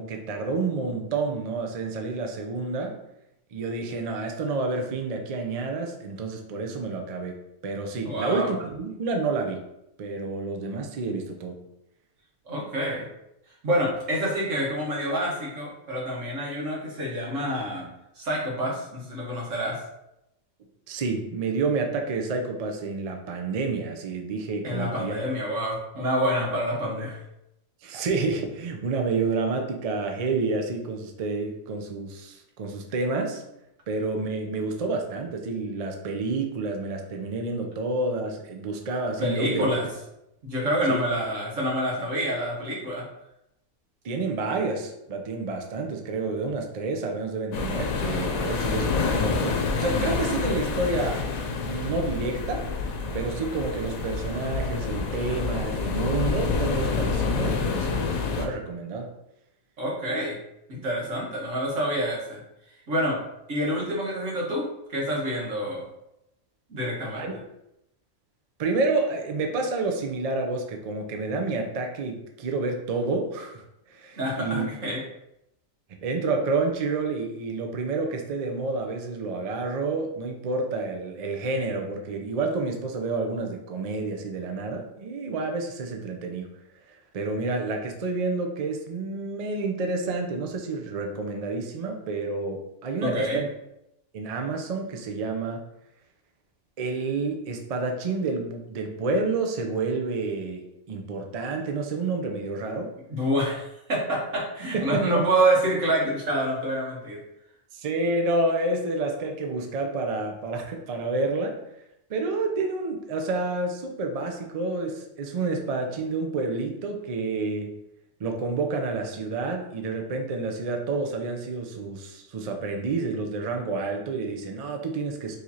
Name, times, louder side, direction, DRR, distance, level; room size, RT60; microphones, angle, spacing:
voice 1, 0.0-3.0 3.5-9.6 10.0-11.6 20.9-25.2 27.8-33.4 33.9-39.7 40.9-41.0 44.0-51.3 51.6-52.7 53.1-59.1 67.1-67.4 68.6-74.7 76.0-86.5 87.1-93.5 94.1-95.6 96.8-102.9 104.7-105.3 107.7-111.6 112.1-117.7 118.2-125.4, right 3 dB, 85° right, 3 dB, 0.3 m, -29 dB
voice 2, 8.0-8.5 12.5-13.0 13.6-17.9 18.2-19.8 24.6-27.2 39.2-39.8 40.4-43.0 59.8-60.4 60.7-62.4 62.9-63.2 63.5-65.8 66.7-67.3 74.2-75.0 93.0-93.4 103.1-107.2, right 1 dB, 65° right, -3 dB, 1.6 m, -27 dB
sound 1, 47.5-58.5, left 4 dB, 80° left, 1.1 m, -28 dB
4.6 x 3.2 x 2.8 m, 0.83 s
omnidirectional pair, 1.4 m